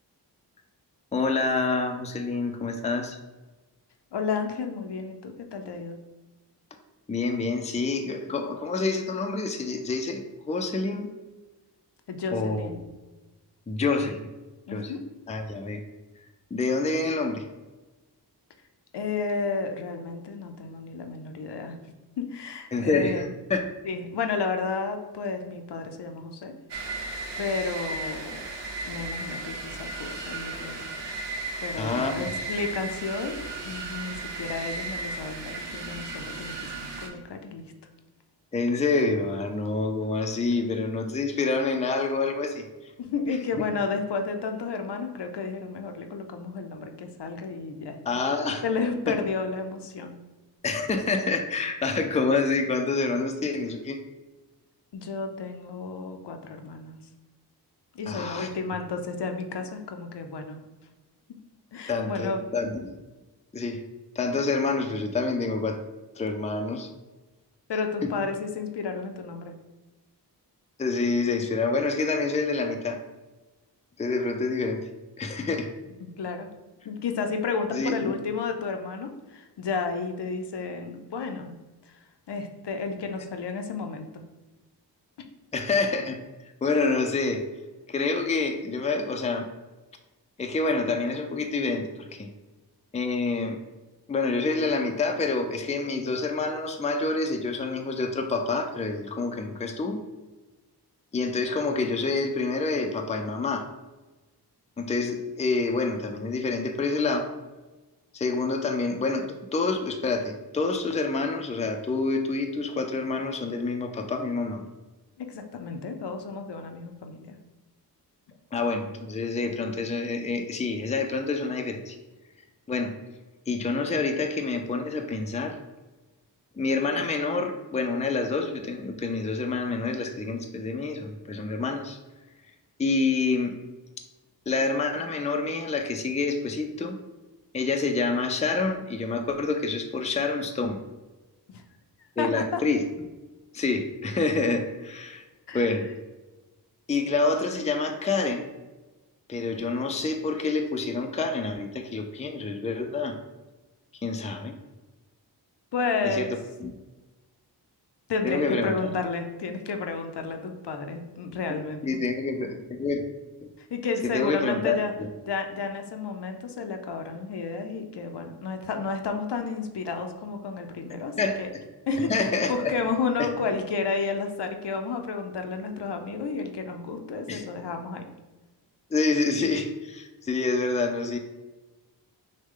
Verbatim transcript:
Hola, Jocelyn, ¿cómo estás? Hola Ángel, muy bien. ¿Y tú qué tal te ha ido? Bien, bien, sí. ¿Cómo, cómo se dice tu nombre? ¿Se, se dice Jocelyn Jocelyn. o Jocelyn? Ujú. Jocelyn. Ah, ya veo. ¿De dónde viene el nombre? Eh, realmente no tengo ni la menor idea. ¿En serio? Eh, sí, bueno, la verdad, pues mi padre se llama José, pero me imagino que quizá pudo salir de ahí. Pero Ah, la explicación, ni siquiera ellos me lo saben dar, que yo no solo les quise colocar y listo. ¿en serio? Ah, no, ¿cómo así? ¿Pero no te inspiraron en algo o algo así? Y que bueno, después de tantos hermanos, creo que dijeron mejor le colocamos el nombre que salga y ya. Se Ah, les perdió la emoción. ah, ¿cómo así? ¿Cuántos hermanos tienes o qué? Yo tengo cuatro hermanas y soy la Ah, última, entonces ya en mi caso es como que, bueno, tantos, bueno, tantos. Sí, tantos hermanos, pues yo también tengo cuatro hermanos. pero tus padres sí se inspiraron en tu nombre. Sí, se inspira. Bueno, es que también soy el de la mitad. Entonces de pronto es diferente. Claro. Quizás si preguntas por el Sí, último de tu hermano, ya ahí te dicen, bueno, este, el que nos salió en ese momento. bueno, no sé. Creo que yo me, o sea, es que bueno, también es un poquito diferente porque, eh, bueno, yo soy el de la mitad, pero es que mis dos hermanos mayores, ellos son hijos de otro papá, pero él como que nunca estuvo. Y entonces como que yo soy el primero de papá y mamá. Entonces, eh, bueno, también es diferente por ese lado. Segundo también, bueno, todos, espérate, todos tus hermanos, o sea, tú, tú y tus cuatro hermanos son del mismo papá, misma mamá. Exactamente, todos somos de una misma familia. Ah, bueno, entonces de pronto eso, eh, eh, sí, esa de pronto es una diferencia. Bueno, y yo no sé, ahorita que me pones a pensar, mi hermana menor, bueno, una de las dos, yo tengo, pues mis dos hermanas menores, las que siguen después de mí, son, pues son hermanos. Y la hermana menor mía, la que sigue despuesito, ella se llama Sharon, y yo me acuerdo que eso es por Sharon Stone, de la actriz. Sí. bueno. Y la otra se llama Karen, pero yo no sé por qué le pusieron Karen, ahorita que lo pienso, es verdad. ¿Quién sabe? Es cierto. Pues Tengo tendrías que que preguntar. preguntarle, tienes que preguntarle a tus padres, realmente. Sí, tengo que, pre- tengo que- Y que es que tengo que seguramente preguntar. ya, ya, ya en ese momento se le acabaron las ideas y que, bueno, no, está- no estamos tan inspirados como con el primero, así que busquemos uno cualquiera ahí al azar que vamos a preguntarle a nuestros amigos y el que nos guste se lo dejamos ahí. Sí, sí, sí. Sí, es verdad, no, sí.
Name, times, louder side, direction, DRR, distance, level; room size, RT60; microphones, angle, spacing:
voice 1, 1.1-3.2 7.1-11.1 12.3-12.7 13.7-14.3 14.7-14.9 15.3-15.8 16.5-17.4 22.7-23.7 31.7-32.4 38.5-42.7 48.1-48.6 50.6-54.0 58.1-58.5 61.9-63.0 63.5-63.8 64.2-65.8 66.2-66.9 68.0-68.1 70.8-73.0 74.0-74.9 75.2-75.7 77.7-78.0 85.5-86.2 86.6-87.5 87.9-89.5 90.4-92.3 92.9-93.6 94.1-100.0 101.1-103.7 104.8-107.3 108.1-114.7 118.5-122.0 122.7-123.0 123.5-125.6 126.6-132.0 132.8-133.6 134.5-137.0 137.5-140.8 142.2-142.8 143.5-145.2 145.5-145.9 146.9-148.5 149.3-153.2 154.0-154.6 156.0-156.3 156.6-156.7 158.2-158.9 161.8-163.0 163.4-163.5 164.0-165.1 171.2-171.4 172.0-172.7 173.2-173.3 177.3-177.4 178.9-181.2, left 3 dB, 15° left, 5 dB, 0.4 m, -27 dB
voice 2, 4.1-6.0 12.1-12.8 14.7-15.0 18.9-23.3 23.8-26.5 27.4-28.4 28.8-30.8 31.6-37.7 43.0-48.2 48.6-50.2 54.9-57.0 57.9-60.6 61.3-61.4 61.7-62.4 67.7-69.5 76.0-76.5 76.8-81.5 81.9-82.0 82.3-84.2 115.2-117.4 141.5-141.6 142.2-142.6 145.5-145.7 155.7-156.3 158.1-162.0 163.6-164.9 165.3-171.5 171.9-178.0, left 4 dB, 75° left, 5 dB, 0.6 m, -32 dB
sound 1, 26.7-37.1, right 3 dB, 85° right, 0.9 m, -35 dB
6.3 x 2.2 x 3.7 m, 1.1 s
wide cardioid pair, 120°, 41 cm